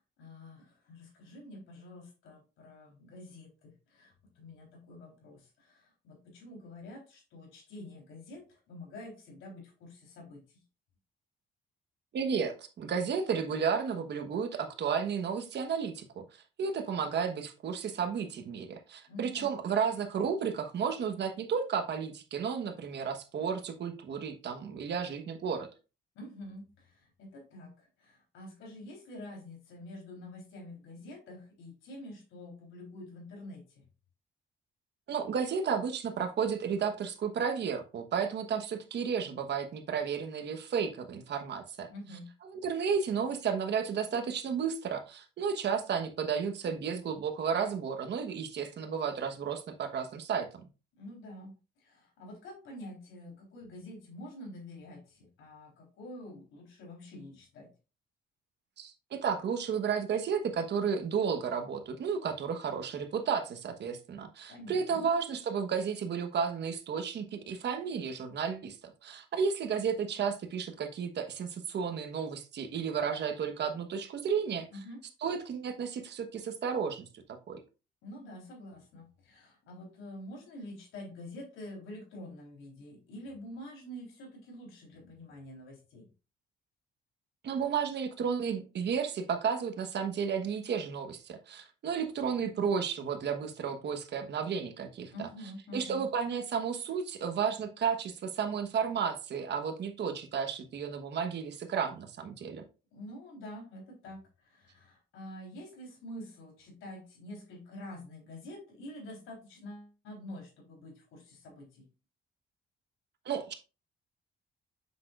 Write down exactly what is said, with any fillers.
А, расскажи мне, пожалуйста, про газеты. Вот у меня такой вопрос. Вот почему говорят, что чтение газет помогает всегда быть в курсе событий? Привет! Газеты регулярно публикуют актуальные новости и аналитику, и это помогает быть в курсе событий в мире. Мгм. Причем в разных рубриках можно узнать не только о политике, но, например, о спорте, культуре там, или о жизни города. Мгм. Это так. А скажи, есть ли разница между новостями в газетах и теми, что публикуют в интернете? Ну, газета обычно проходит редакторскую проверку, поэтому там все-таки реже бывает непроверенная или фейковая информация. Мгм. А в интернете новости обновляются достаточно быстро, но часто они подаются без глубокого разбора, ну и, естественно, бывают разбросаны по разным сайтам. Ну да. А вот как понять, э, какой газете можно доверять, а какую лучше вообще не читать? Итак, лучше выбирать газеты, которые долго работают, ну и у которых хорошая репутация, соответственно. При этом Понятно. важно, чтобы в газете были указаны источники и фамилии журналистов. А если газета часто пишет какие-то сенсационные новости или выражает только одну точку зрения, Мгм. стоит к ней относиться все-таки с осторожностью такой. Ну да, согласна. А вот э, можно ли читать газеты в электронном виде или бумажные все-таки лучше для понимания новостей? Но бумажные электронные версии показывают на самом деле одни и те же новости. Но электронные проще вот для быстрого поиска и обновлений каких-то. Мгм, И мгм. чтобы понять саму суть, важно качество самой информации, а вот не то, читаешь ли ты ее на бумаге или с экрана на самом деле. Ну да, это так. А есть ли смысл читать несколько разных газет или достаточно одной, чтобы быть в курсе событий? Ну,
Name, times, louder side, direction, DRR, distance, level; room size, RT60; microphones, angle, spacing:
voice 1, 0.2-10.4 19.1-19.5 26.2-33.8 41.9-42.3 51.0-51.5 51.8-57.7 64.5-65.1 74.7-75.0 78.0-86.1 95.1-96.0 102.9-111.8, left 1 dB, 90° left, -1 dB, 3.8 m, -47 dB
voice 2, 12.1-16.2 16.6-25.7 35.1-41.9 42.4-50.5 58.8-74.7 75.2-77.1 77.5-77.6 87.4-95.3 95.7-102.6 113.2-113.5, right 6 dB, 60° right, 6 dB, 1.2 m, -32 dB
7.5 x 6.0 x 2.5 m, 0.32 s
cardioid pair, 90°, 20 cm